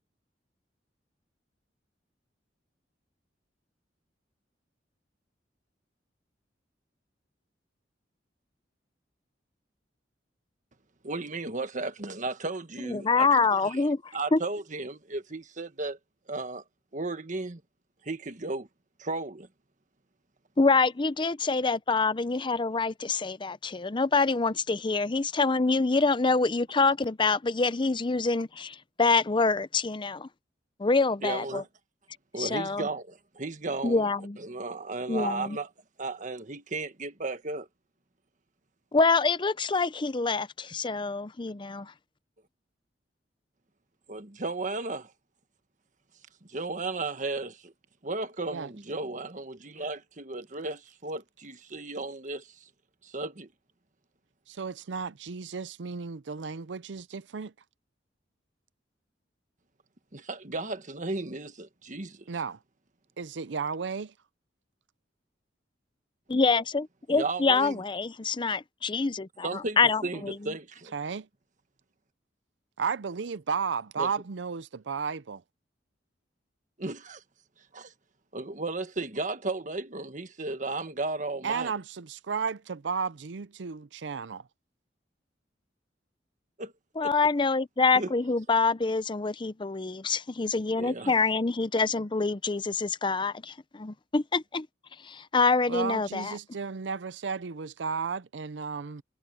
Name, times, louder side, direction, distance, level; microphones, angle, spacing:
voice 1, 11.0-13.4 13.7-16.0 16.3-16.6 16.9-17.6 18.1-18.7 19.0-19.5 31.2-31.7 32.3-34.1 34.4-35.7 36.0-37.7 44.1-45.1 46.5-47.7 48.0-52.5 53.0-53.5 60.1-62.2 67.1-67.8 69.4-70.9 74.0-74.1 76.8-77.2 77.7-77.9 78.3-81.7 86.6-86.7 87.0-87.1 88.0-88.1 90.8-91.1, right 3 dB, 45° right, 1.6 m, -34 dB
voice 2, 12.8-14.4 20.6-30.3 30.8-31.6 32.4-32.9 33.8-34.4 35.1-35.6 38.9-41.9 66.3-70.4 87.0-94.7 95.0-96.3, left 4 dB, 25° left, 0.6 m, -26 dB
voice 3, 54.5-57.5 62.3-62.6 63.2-64.1 70.9-71.3 72.8-75.4 81.4-84.5 95.7-99.0, right 5 dB, 85° right, 0.6 m, -33 dB
head